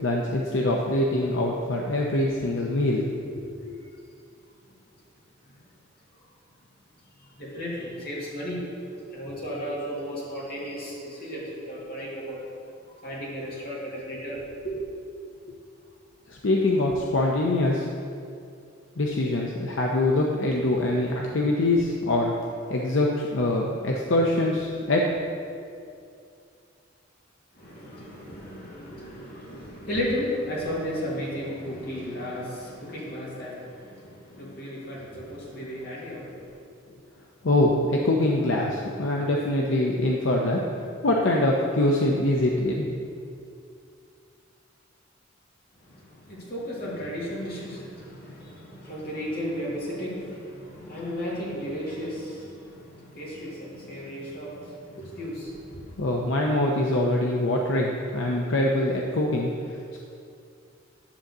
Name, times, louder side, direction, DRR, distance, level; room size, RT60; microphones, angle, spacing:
voice 1, 0.0-3.1 3.6-3.7 16.3-17.9 19.0-22.3 22.7-25.1 37.4-40.6 41.0-42.9 56.0-59.5 59.9-60.0, left 1 dB, 80° left, -1 dB, 0.7 m, -24 dB
voice 2, 7.4-8.6 9.1-12.4 13.0-14.8 27.5-36.5 45.8-56.0, equal, 50° left, -6 dB, 2.3 m, -34 dB
10.0 x 3.9 x 6.7 m, 2.4 s
head